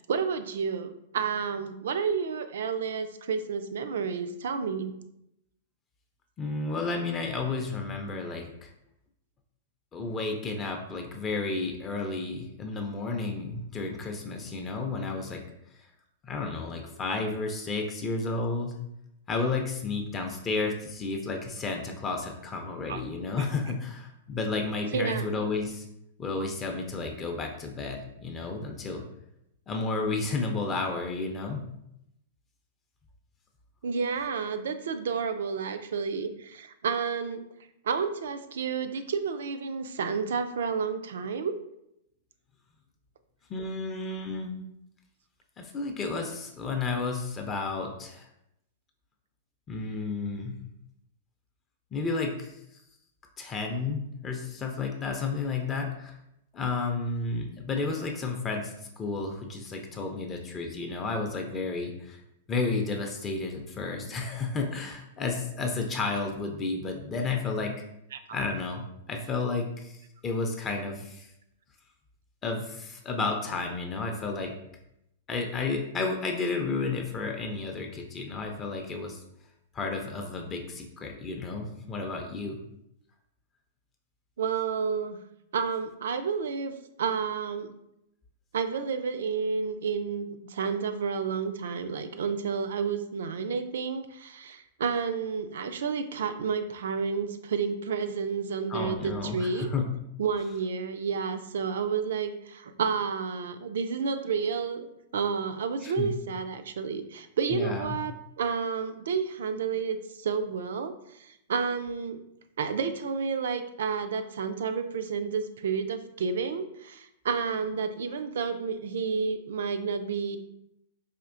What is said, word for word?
What about you? Um, what are your earliest Christmas memories? Tell me. Mm, well, I mean, I always remember like waking up like very early in the morning during Christmas, you know, when I was like, I don't know, like five or six years old. I would like sneak downstairs to see if like Santa Claus had come already, you know? But like my parents would Yeah. always would always tell me to like go back to bed, you know, until a more reasonable hour, you know? Yeah, that's adorable actually. And I want to ask you, did you believe in Santa for a long time? Hmm. I feel like it was when I was about mm, maybe like ten or stuff like that, something like that. Um, but it was like some friends at school who just like told me the truth, you know. I was like very, very devastated at first, as as a child would be. But then I felt like I don't know. I felt like it was kind of of about time, you know. I felt like I I I, I didn't ruin it for any other kids, you know. I felt like it was part of, of a big secret, you know. What about you? Well, um, I believe um, I believe in in Santa for a long time, like until I was nine, I think, and actually caught my parents putting presents Oh under the no. tree one year. Yeah, so I was like, uh, this is not real. Uh, I was really sad actually. But you know Yeah. what? Um, they handled it so well. And uh, they told me like uh, that Santa represents the spirit of giving, and that even though m- he might not be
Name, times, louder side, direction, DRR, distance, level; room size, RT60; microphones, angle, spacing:
voice 1, 0.1-4.9 22.9-23.0 24.9-25.3 33.8-37.4 37.8-41.6 68.1-68.2 84.4-85.2 85.5-87.7 88.5-99.7 100.2-104.9 105.1-112.2 112.6-120.4, right 5 dB, 80° right, 9 dB, 0.3 m, -30 dB
voice 2, 6.4-8.7 9.9-15.4 15.7-15.8 16.2-18.7 19.3-25.8 26.2-29.0 29.7-31.6 43.5-44.5 45.6-48.3 49.7-50.5 51.9-52.5 53.4-56.1 56.5-62.2 62.5-67.7 68.3-68.8 69.1-71.3 72.4-74.5 75.3-79.2 79.7-82.6 98.7-99.8 105.8-106.1 107.5-108.0, left 3 dB, 20° left, 2 dB, 0.4 m, -32 dB
4.3 x 2.7 x 2.5 m, 0.80 s
hypercardioid pair, 150°, 0 cm